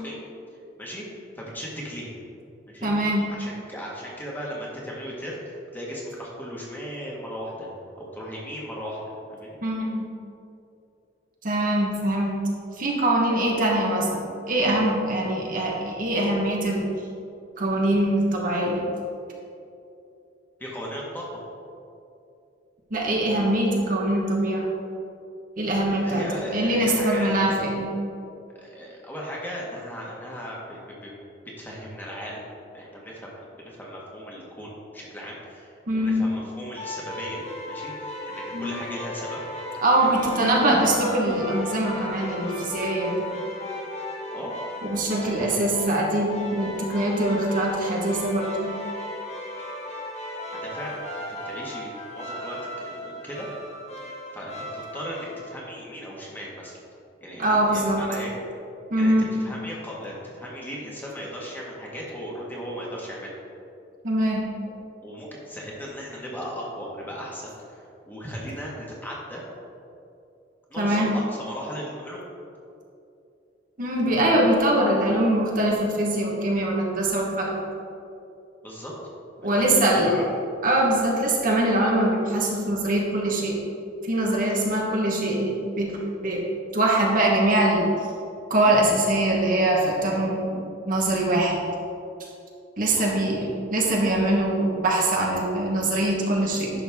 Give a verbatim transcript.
ماشي، فبتشدِّك ليه، ماشي، تمام. عشان ك عشان كده بقى لمّا أنتِ تعملي روتير تلاقي جسمِك راح كلّه شمال مرّة واحدة، أو تروح يمين مرّة واحدة، فاهماني؟ إمم. تمام فهمت. في قوانين إيه تانية مثلًا؟ إيه أهم يعني ي إيه أهمية القوانين الطبيعية؟ في قوانين الطاقة. لأ، إيه أهمية القوانين الطبيعة؟ إيه الأهمية اللي هي بتاعتها؟ إيه اللي نستفاد منها في إيه؟ آآ أول حاجة إنها إنها ب ب ب بتفهّمنا العالم، إحنا بنفهم بنفهم مفهوم الكون بشكل عام، وبنفهم إمم. مفهوم السببية، ماشي، إن إن كل حاجة ليها سبب، آه، ماشي. وبتتنبأ بأسلوب الأنظمة كمان الفيزيائية. آه. وبتشكل أساس عديد من التقنيات والاختراعات الحديثة برضه. ما ده فعلًا، أنتِ بتعيشي معظم الوقت ك ب كده، ف فبتضطري إنِّك تفهمي يمين أو شمال مثلًا، يعني آه يعني بمعنى بالضبط. إيه؟ يعني أنتِ اهم. بتفهمي ق بتفهمي ليه الإنسان ما يقدرش يعمل حاجات هو already هو ما يقدرش يعملها. تمام. وممكن تساعدنا إن إحنا نبقى أقوى ونبقى أحسن، ويخلّينا نتعدّى، نوصل تمام. لأقصى مراحل العلوم. إمم، بي أيوه بيطوّر العلوم المختلفة الفيزيا والكيميا والهندسة والفلك. بالضبط، فاهماني؟ ولسه ال آه بالضبط، لسه كمان العُلما بيبحثوا في نظرية كل شيء. في نظرية اسمها كل شيء بت بتوحّد بقى جميع القوى الأساسية اللي هي في إطار نظري واحد. لسه بي لسه بيعملوا بحث عن ال نظرية كل شيء.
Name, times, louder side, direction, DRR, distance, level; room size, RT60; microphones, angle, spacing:
voice 1, 1.3-2.1 2.7-2.9 3.3-7.7 8.0-9.0 9.3-9.6 20.6-21.3 26.0-27.5 28.5-31.1 31.6-32.4 32.7-37.4 37.7-40.7 44.3-44.5 45.4-45.6 50.6-51.0 51.4-53.5 54.3-56.7 57.2-58.3 58.9-59.1 59.4-63.3 65.0-69.5 70.7-72.2 78.6-78.9 79.6-80.3 93.0-93.3, equal, 10° left, -4 dB, 1.6 m, -36 dB
voice 2, 2.8-3.3 9.6-10.1 11.4-12.4 12.7-16.9 17.6-18.8 22.9-24.7 25.6-27.9 35.9-36.2 38.5-38.8 39.8-43.4 44.8-48.7 57.4-58.0 58.9-59.3 64.0-64.5 70.8-71.1 73.8-77.6 79.4-80.1 80.6-83.6 84.0-86.0 86.2-86.5 86.7-87.9 88.5-91.6 92.8-93.4 93.7-96.7, right 1 dB, 50° right, -2 dB, 1.3 m, -23 dB
sound 1, 36.8-55.6, left 1 dB, 40° left, 1.3 m, -36 dB
10.5 x 6.2 x 3.6 m, 2.7 s
head